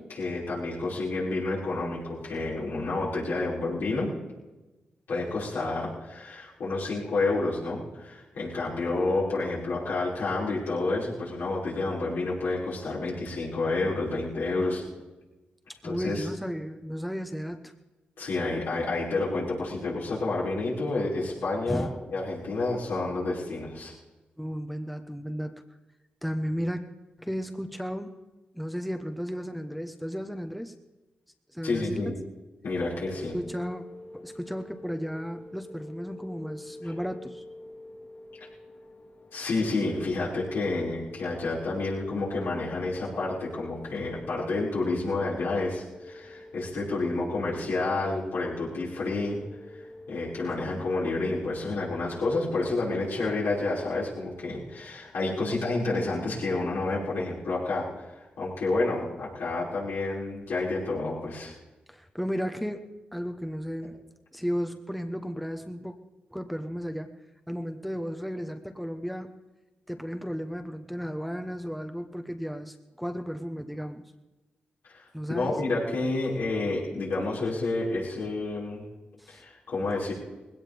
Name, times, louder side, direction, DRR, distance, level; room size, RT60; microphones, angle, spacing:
voice 1, 0.1-4.1 5.1-14.8 15.8-16.3 18.2-23.9 31.6-32.2 32.6-33.4 39.3-49.4 49.7-49.8 50.1-57.9 58.4-61.6 74.9-75.0 75.3-78.8 79.3-80.1, left 2 dB, 85° left, -8 dB, 5.6 m, -29 dB
voice 2, 5.6-6.0 15.8-17.7 21.7-21.9 24.4-25.6 26.2-26.8 27.2-28.2 28.5-30.7 31.5-32.1 33.3-33.8 34.1-37.4 50.6-50.8 61.9-64.0 64.3-65.9 66.3-67.1 67.5-69.3 69.9-74.0 75.1-75.6 79.2-79.4, equal, ahead, 5 dB, 1.1 m, -34 dB
sound 1, 32.8-50.5, left 1 dB, 55° left, 3.0 m, -47 dB
20.0 x 17.0 x 3.5 m, 1.1 s
cardioid pair, 55°, 4 cm